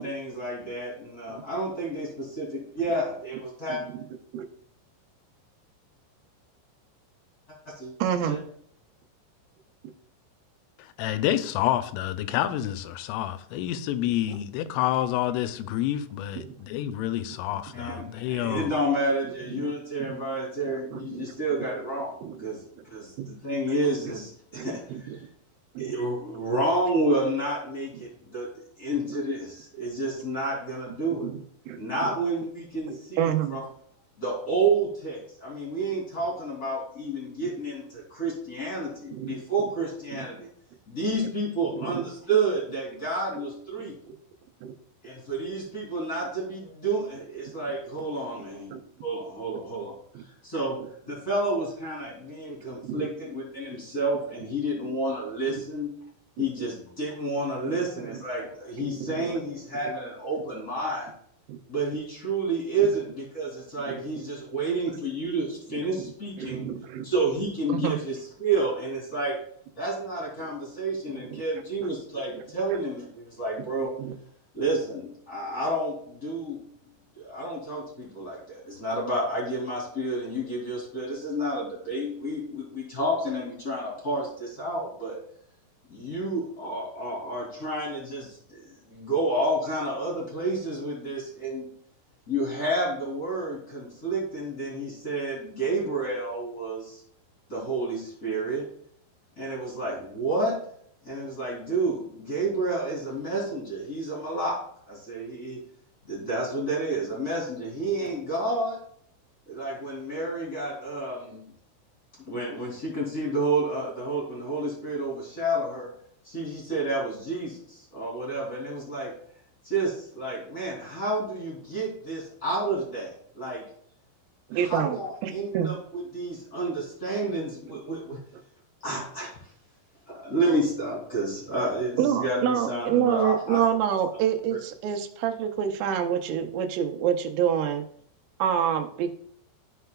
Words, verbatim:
things like that. And uh, I don't think they specific. Yeah, it was time. Mm-hmm. Hey, they soft though. The Calvinists are soft. They used to be. They cause all this grief, but they really soft though. They um, it don't matter. If you're Unitarian, Binitarian, you still got it wrong because because the thing is is wrong will not make it the, into this. It's just not gonna do it. Not when we can see mm-hmm. from the old text. I mean, we ain't talking about even getting into Christianity. Before Christianity, these people understood that God was three. And for these people not to be doing it, it's like, hold on, man. Hold on, hold on, hold on. So the fellow was kind of being conflicted within himself, and he didn't want to listen. He just didn't want to listen. It's like he's saying he's having an open mind, but he truly isn't, because it's like he's just waiting for you to finish speaking so he can give his spiel. And it's like, that's not a conversation. And Kev G was like telling him, he was like, bro, listen, I, I don't do, I don't talk to people like that. It's not about I give my spiel and you give your spiel. This is not a debate. We we, we talking and we trying to parse this out, but you are, are, are trying to just go all kind of other places with this, and you have the word conflicting. Then he said Gabriel was the Holy Spirit, and it was like, what? And it was like, dude, Gabriel is a messenger. He's a malak. I said, he, that's what that is, a messenger. He ain't God. Like when Mary got, um, when when she conceived the whole, uh, the whole, when the Holy Spirit overshadowed her, she, she said that was Jesus or whatever. And it was like, just like, man, how do you get this out of that? Like, how do I end up with these understandings? With, with, with, I, Let me stop, because uh, it's no, got no, sound no, no, no. It, it's it's perfectly fine what you what you what you're doing, um,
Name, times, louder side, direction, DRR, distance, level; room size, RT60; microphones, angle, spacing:
voice 1, 0.0-3.8 7.6-7.9 8.2-8.4 17.7-22.6 22.9-25.1 25.8-28.5 28.8-31.3 31.7-33.6 34.2-40.5 40.9-43.9 45.0-48.7 49.0-50.8 51.1-55.9 56.4-61.1 61.7-66.7 67.0-69.4 69.8-73.9 74.5-76.6 77.2-85.2 85.9-91.7 92.3-97.0 97.5-98.6 99.4-100.6 101.0-104.6 104.9-105.6 106.0-108.8 109.5-111.5 112.3-115.9 116.2-119.1 119.6-123.6 124.5-128.2 128.8-129.5 130.1-133.7 134.1-134.2 134.5-134.6, right 2 dB, 25° left, -4 dB, 2.2 m, -30 dB
voice 2, 8.0-8.4 16.4-16.5 18.5-18.6 19.6-19.7 20.0-20.2 20.9-21.3 22.2-22.4 23.2-23.3 24.5-25.2 25.8-25.9 31.2-31.4 31.7-32.1 32.9-33.6 39.2-39.4 40.1-40.2 41.8-42.0 44.6-44.7 48.7-48.8 50.2-50.3 52.8-53.1 55.5-55.6 56.4-56.5 57.7-57.8 58.8-59.3 61.5-61.6 63.9-64.0 66.4-67.1 67.7-68.0 71.1-71.4 72.7-72.8 74.0-74.1 124.5-125.0 125.2-125.7 127.7-127.8 132.0-137.8 138.4-139.1, right 9 dB, 85° right, 5 dB, 3.3 m, -28 dB
voice 3, 10.8-18.7, left 12 dB, 85° left, 12 dB, 3.1 m, -28 dB
13.5 x 5.6 x 2.3 m, 0.63 s
omnidirectional pair, 5.6 m